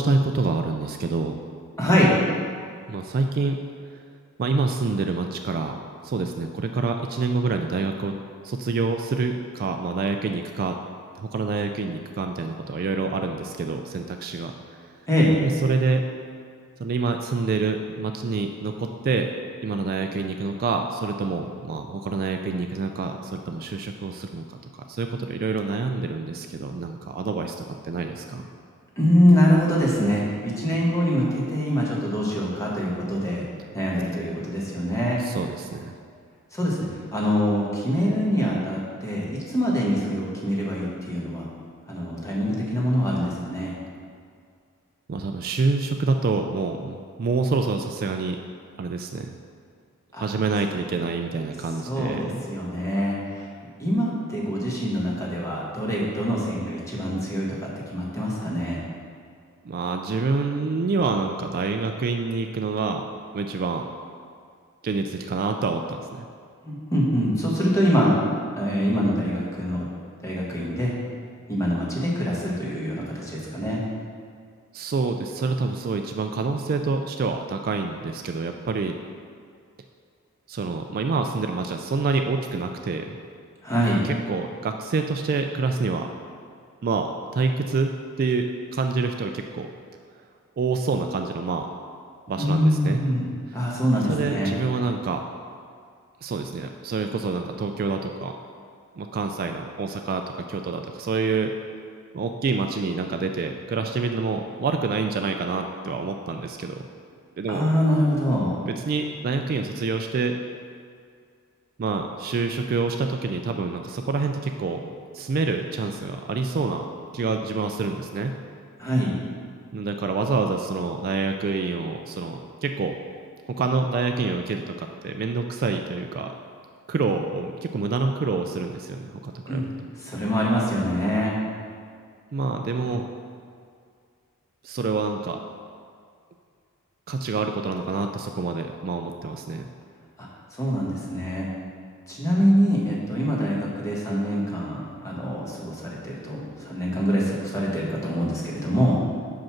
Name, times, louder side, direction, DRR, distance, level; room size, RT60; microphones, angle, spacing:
voice 1, 0.0-1.4 2.9-3.6 4.4-5.7 6.0-8.1 8.4-10.7 11.1-14.5 15.4-16.0 16.8-19.3 19.6-24.6 24.9-27.6 27.8-28.5 35.2-36.0 45.1-48.4 48.8-49.3 50.2-52.4 59.6-63.0 63.3-63.9 64.8-66.2 74.7-79.0 80.5-83.2 83.9-84.0 84.3-86.1 86.8-87.9 88.2-88.4 88.7-89.7 90.6-91.7 92.3-93.0 94.1-95.2 96.2-98.3 99.0-101.5 102.1-106.8 107.4-107.7 108.7-110.4 111.8-114.8 115.1-116.9 117.1-118.3 119.7-123.0 123.5-126.3 126.9-129.7 132.3-133.1 134.6-135.4 137.1-139.6, right 4 dB, 40° right, 5 dB, 0.3 m, -27 dB
voice 2, 1.8-2.2 15.1-15.3 29.0-33.4 33.7-35.2 36.5-41.5 41.9-43.7 50.1-50.3 51.9-53.5 53.8-58.8 66.6-68.1 68.6-69.8 70.2-70.9 71.5-73.8 83.6-84.0 92.3-94.5 107.5-108.5 118.8-119.1 129.5-129.6 130.0-131.3 132.7-132.9 140.2-141.5 142.1-149.0, equal, 15° left, -4 dB, 1.3 m, -24 dB
5.9 x 5.3 x 5.7 m, 2.2 s
head